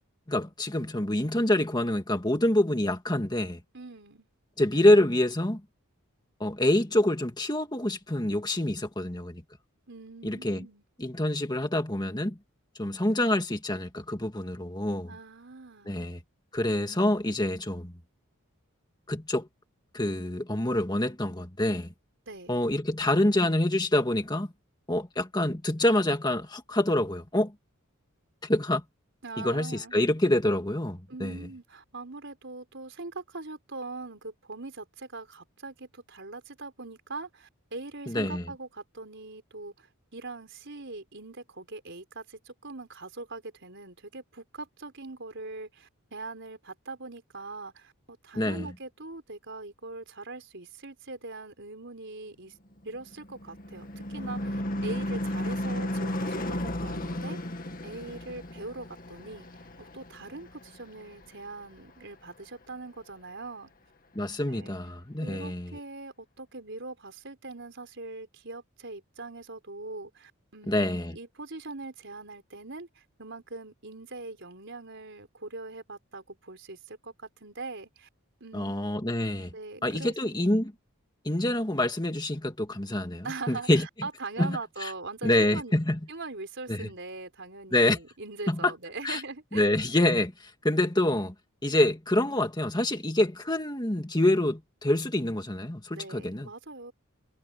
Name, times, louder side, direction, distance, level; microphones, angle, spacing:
voice 1, 0.3-3.6 4.6-5.6 6.4-9.4 10.2-10.6 11.0-12.4 12.8-15.1 15.9-16.2 16.5-17.9 19.1-19.5 19.9-21.9 22.5-24.5 24.9-27.5 28.4-28.8 29.4-31.4 38.1-38.4 48.4-48.7 64.2-65.8 70.7-71.2 78.5-79.5 79.8-80.7 81.3-83.9 84.4-84.9 85.2-86.0 86.7-86.9 87.7-88.0 88.5-88.7 89.0-89.2 89.5-91.3 91.6-96.5, left 1 dB, 20° left, 1.9 m, -26 dB
voice 2, 3.7-4.3 9.9-10.8 15.1-16.0 22.3-22.6 29.2-30.0 31.1-52.5 52.8-57.4 57.8-59.5 59.8-63.7 64.5-64.8 65.2-78.1 78.4-78.7 79.5-80.1 83.2-85.7 86.1-89.6 95.9-96.9, right 3 dB, 60° right, 4.9 m, -42 dB
Car passing by / Truck / Engine, 52.8-61.5, left 1 dB, 40° left, 2.2 m, -34 dB
head